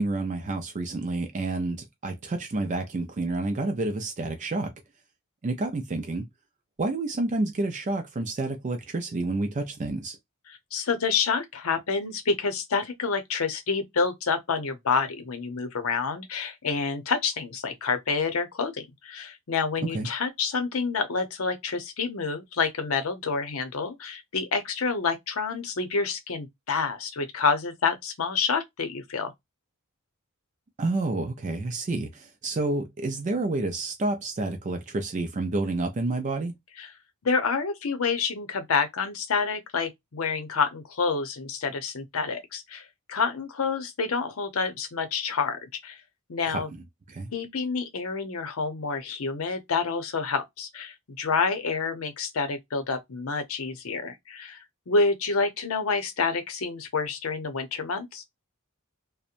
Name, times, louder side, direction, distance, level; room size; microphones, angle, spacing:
voice 1, 0.0-4.7 5.4-6.3 6.8-10.2 19.9-20.1 30.8-36.5 46.5-46.6 47.1-47.3, right 2 dB, 35° right, 0.4 m, -29 dB
voice 2, 10.5-29.3 36.8-36.9 37.2-46.0 46.3-46.7 47.3-58.2, left 5 dB, 70° left, 0.7 m, -28 dB
2.8 x 2.1 x 2.4 m
head